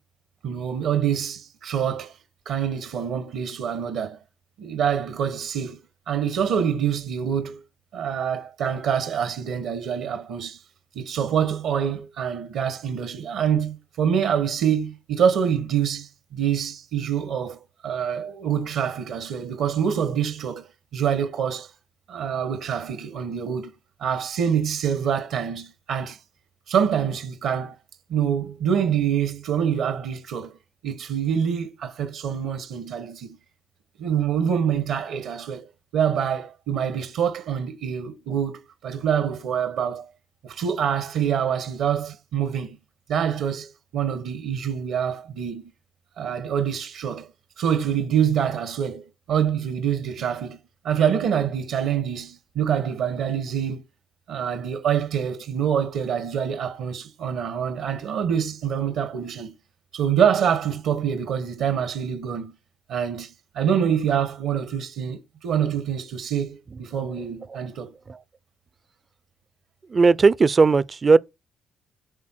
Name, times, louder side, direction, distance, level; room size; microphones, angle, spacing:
voice 1, 0.4-2.1 2.4-4.2 4.6-5.8 6.1-7.6 7.9-10.6 10.9-21.7 22.1-23.7 24.0-26.2 26.7-27.7 28.1-30.5 30.8-33.4 34.0-35.7 35.9-40.1 40.4-42.8 43.1-45.7 46.2-47.3 47.6-50.6 50.8-53.8 54.3-59.5 59.9-62.5 62.9-67.9, right 8 dB, 80° right, 1.2 m, -26 dB
voice 2, 69.9-71.2, right 4 dB, 35° right, 0.4 m, -18 dB
8.8 x 3.6 x 6.1 m
cardioid pair, 85°, 0 cm